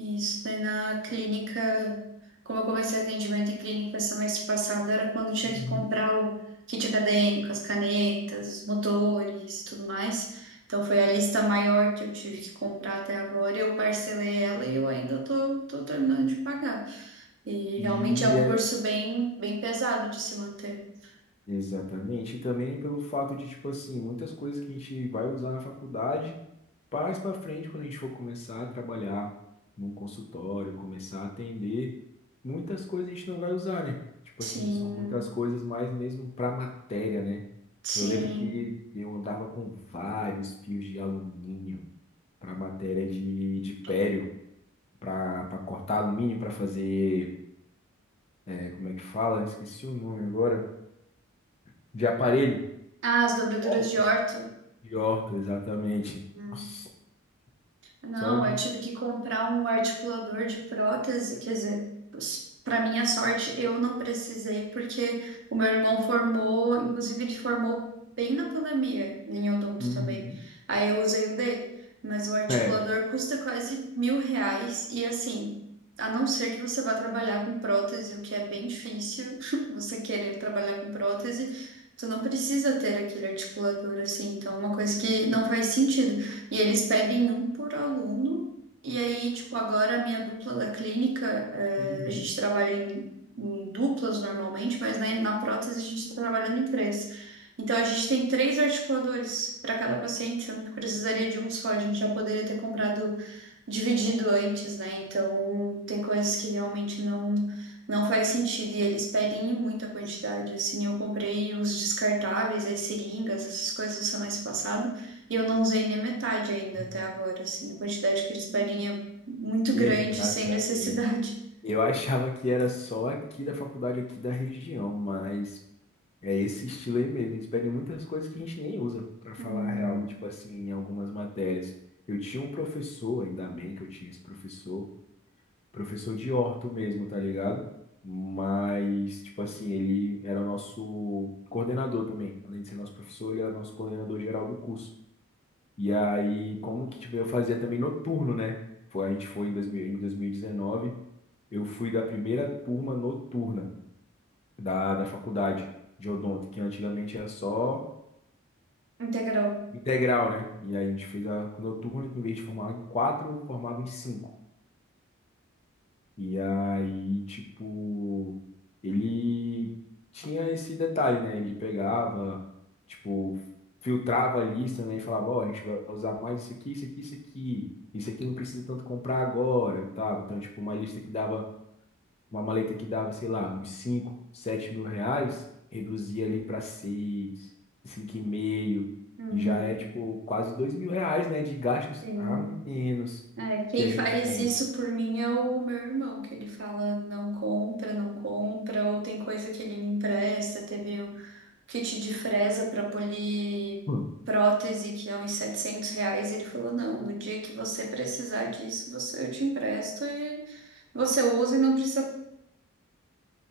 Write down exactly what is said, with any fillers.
Isso, daí na clínica, como eu comecei atendimento em clínica semestre passado, era quando tinha que Uhum. comprar o kit acadêmico, as canetas, os motores e tudo mais. Então foi a lista maior que eu tive que comprar até agora. Eu parcelei ela e eu ainda tô, tô terminando de pagar. E realmente é E um é curso bem, bem pesado de se manter. exatamente, e também pelo fato de, tipo assim, muitas coisas que a gente vai usar na faculdade, mais para frente, quando a gente for começar a trabalhar num consultório, começar a atender, muitas coisas a gente não vai usar, né? Tipo assim, são muitas Sim, coisas mais mesmo para matéria, né? Eu lembro sim. que eu andava com vários fios de alumínio para matéria de, de pério, para cortar alumínio, para fazer, é, como é que fala? Esqueci o nome agora. De aparelho. Ah, as dobraduras de orto. De orto, exatamente. Hum. Nossa, Não, eu só. tive que comprar um articulador de prótese, quer dizer, para minha sorte, eu não precisei, porque o meu irmão formou, inclusive ele formou bem na pandemia, em odonto também. Uhum. Aí eu usei o dele, mas o É, articulador custa quase mil reais, e assim, a não ser que você vá trabalhar com prótese, o que é bem difícil, você querer trabalhar com prótese, tu não precisa ter aquele articulador assim, então é uma coisa que não faz sentido. E eles pedem um por aluno. E aí, tipo, agora a minha dupla da clínica, é, a gente uhum. trabalha em, em duplas normalmente, mas né, na prótese a gente está trabalhando em três. Então a gente tem três articuladores para cada paciente, sendo que precisaria de um só. A gente já poderia ter comprado dividido antes, né? Então tem coisas que realmente não, não faz sentido e eles pedem em muita quantidade. Assim, eu comprei os descartáveis, as seringas, essas coisas no semestre passado. E eu não usei nem metade ainda até agora, assim, a quantidade que eles pedem é muito grande, sem Exatamente. necessidade. Eu achava que era só aqui da faculdade, aqui da região, mas é esse estilo aí mesmo. Eles pedem muitas coisas que a gente nem usa, para falar a real, Uhum. tipo assim, em algumas matérias. Eu tinha um professor, ainda bem que eu tinha esse professor, professor de orto mesmo, tá ligado? Mas, tipo assim, ele era nosso coordenador também. Além de ser nosso professor, ele era nosso coordenador geral do curso. E aí, como que tipo, eu fazia também noturno, né? Foi, a gente foi em, dois mil, em dois mil e dezenove, eu fui da primeira turma noturna da, da faculdade de odonto, que antigamente era só Integral. integral, né? E aí a gente fez a noturna, que em vez de formar em quatro, formava em cinco. E aí, tipo, ele tinha esse detalhe, né? Ele pegava, tipo, filtrava a lista, né? E falava, ó, a gente vai usar mais isso aqui, isso aqui, isso aqui. Isso aqui não precisa tanto comprar agora, tá? Então, tipo, uma lista que dava, uma maleta que dava, sei lá, uns cinco sete mil reais, reduzia ali para seis cinco e meio. E já é, Uhum. tipo, quase dois mil reais, né? De gastos a Sim. menos É, que a quem gente faz tem. isso por mim é o meu irmão, que ele fala não compra, não compra, ou tem coisa que ele me empresta. Teve o kit de fresa para polir prótese, que é uns setecentos reais. Ele falou: não, no dia que você precisar disso, você, eu te empresto e você usa e não precisa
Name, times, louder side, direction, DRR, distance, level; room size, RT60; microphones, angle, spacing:
voice 1, 0.0-2.1 2.5-6.4 6.7-20.8 34.4-35.2 37.8-38.5 53.0-54.5 56.4-56.7 58.0-61.9 62.1-71.7 72.0-75.6 76.0-88.5 88.8-93.1 93.3-121.4 129.4-130.2 159.0-159.6 189.2-189.7 192.0-192.5 193.4-201.4 201.7-203.8 204.3-212.1, right 2 dB, 60° right, 2 dB, 0.5 m, -29 dB
voice 2, 5.5-5.9 17.8-18.5 21.5-26.4 26.9-29.3 29.8-32.0 32.4-34.0 34.4-37.4 37.9-41.8 42.4-44.3 45.0-47.3 48.5-50.6 51.9-52.6 53.6-53.8 54.8-56.2 56.5-56.9 58.2-58.6 69.8-70.4 72.5-72.7 91.8-92.2 116.8-116.9 119.7-121.0 121.6-125.6 126.2-131.7 132.1-134.8 135.7-137.6 138.0-144.9 145.8-148.6 148.9-151.0 151.5-153.7 154.6-155.7 156.0-157.8 159.9-164.2 166.2-168.4 168.8-169.7 170.1-172.4 173.0-173.4 173.8-177.7 177.9-181.4 182.3-185.4 185.7-187.5 187.8-188.9 189.3-193.2 193.8-194.5 203.9-204.1, left 2 dB, 30° left, 3 dB, 0.3 m, -31 dB
2.6 x 2.3 x 3.9 m, 0.78 s
head